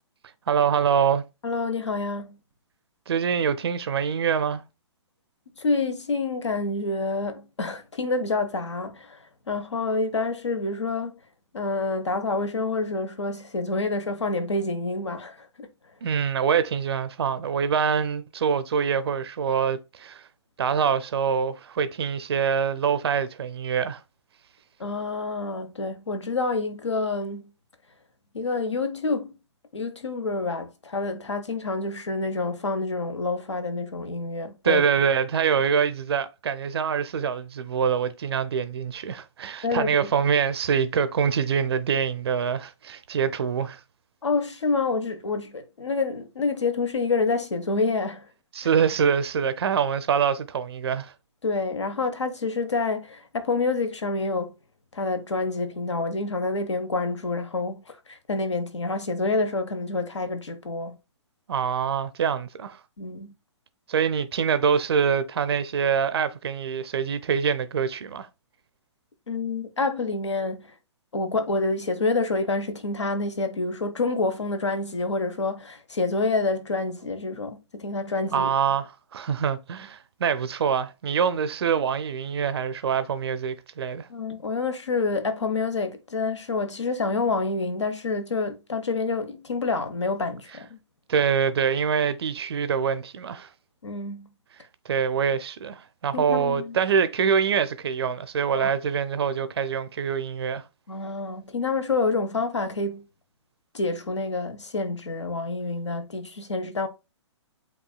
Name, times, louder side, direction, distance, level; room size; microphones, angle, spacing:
voice 1, 0.5-1.2 3.1-4.6 16.0-20.2 20.6-24.0 34.6-43.8 48.5-51.1 61.5-62.8 63.9-68.3 78.3-84.1 91.1-93.5 94.9-100.6, right 7 dB, 60° right, 0.5 m, -25 dB
voice 2, 1.4-2.4 5.6-11.2 11.5-15.7 24.8-27.5 28.3-29.3 29.7-34.8 39.6-40.1 44.2-48.3 51.4-54.5 54.9-61.0 63.0-63.3 69.3-70.6 71.1-78.5 84.1-90.8 93.8-94.3 96.1-96.8 98.6-98.7 100.9-103.0 103.7-106.9, left 3 dB, 75° left, 0.9 m, -28 dB
7.8 x 2.7 x 2.2 m
figure-of-eight pair, 125°, 15 cm